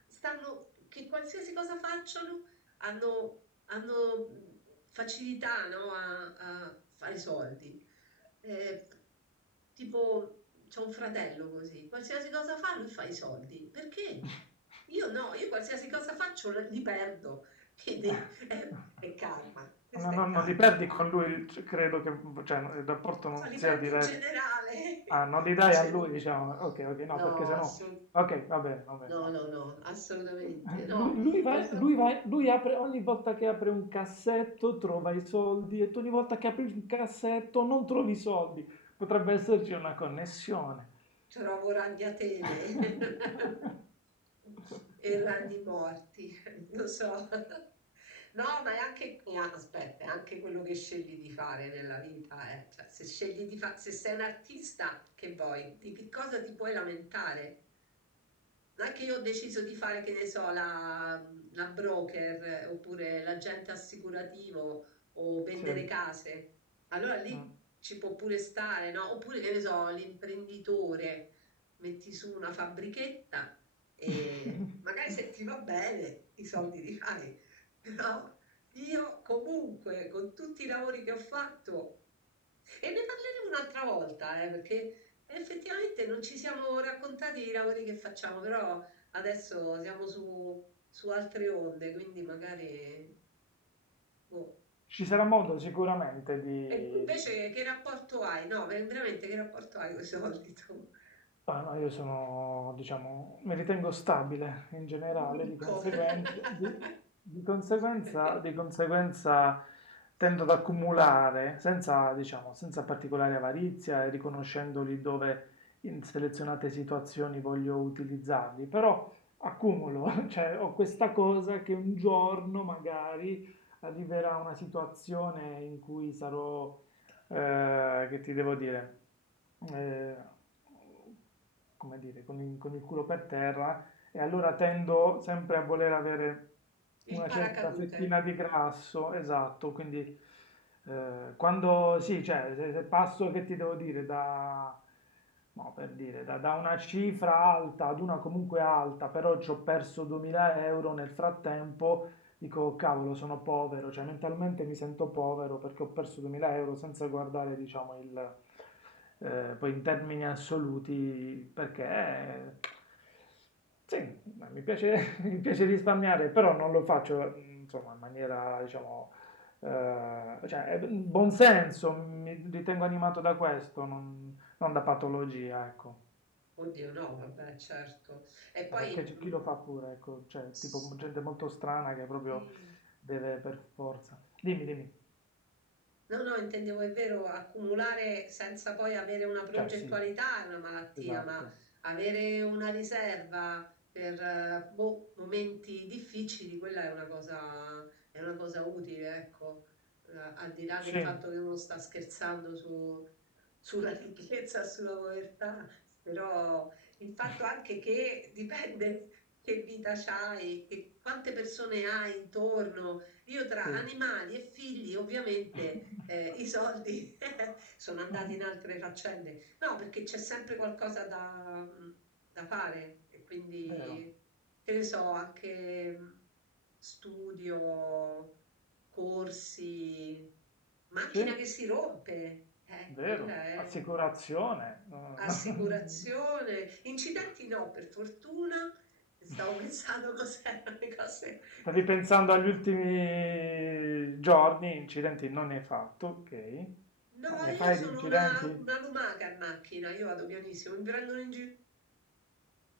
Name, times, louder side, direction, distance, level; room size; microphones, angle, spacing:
voice 1, 0.2-0.6 0.9-2.4 2.8-3.3 3.7-4.5 4.9-6.7 7.0-7.7 8.4-8.8 9.8-10.3 10.7-14.2 14.9-18.7 19.0-20.0 20.3-20.5 23.4-25.1 25.8-26.0 27.1-27.9 29.1-31.1 31.5-31.8 41.3-43.5 44.4-47.6 48.0-52.6 53.0-57.5 58.8-64.8 65.1-66.4 66.9-67.4 67.8-71.2 71.8-73.5 74.0-74.6 74.8-76.1 76.4-78.3 78.7-81.9 82.7-84.9 85.3-88.9 89.1-90.5 90.9-93.1 94.3-94.5 96.7-101.2 105.1-106.1 106.4-106.5 106.8-106.9 137.1-138.1 176.6-179.3 180.5-180.9 182.3-182.7 186.1-191.4 191.8-193.6 193.9-197.8 198.1-199.6 200.1-203.0 203.6-205.8 206.0-209.0 209.4-215.7 216.1-221.9 222.4-222.9 223.3-224.1 224.7-226.1 226.8-228.2 228.9-230.3 230.9-232.4 232.7-233.7 235.2-238.7 239.4-241.6 247.1-251.5, right 2 dB, 75° right, 4.2 m, -37 dB
voice 2, 19.9-24.1 25.1-27.7 28.1-29.1 30.4-38.7 39.0-40.9 42.4-43.1 43.6-43.7 44.6-44.8 45.1-45.2 65.6-65.8 67.3-67.4 74.1-74.7 75.1-75.2 94.9-97.1 101.5-106.8 107.3-115.4 115.8-119.1 119.4-123.4 123.8-126.8 127.3-128.9 129.6-130.2 130.8-131.1 131.8-133.9 134.1-136.4 137.1-140.1 140.9-144.8 145.6-152.1 152.4-158.3 158.6-158.7 159.2-162.7 163.9-175.9 179.0-182.4 183.1-184.0 184.4-184.9 189.5-189.9 191.0-191.5 200.9-201.1 207.2-207.4 213.7-213.8 218.1-218.3 223.7-224.0 231.1-231.3 232.9-233.3 233.6-236.0 239.3-239.5 241.7-246.7 247.3-248.6, left 2 dB, 30° left, 1.9 m, -31 dB
15.5 x 5.6 x 6.5 m
head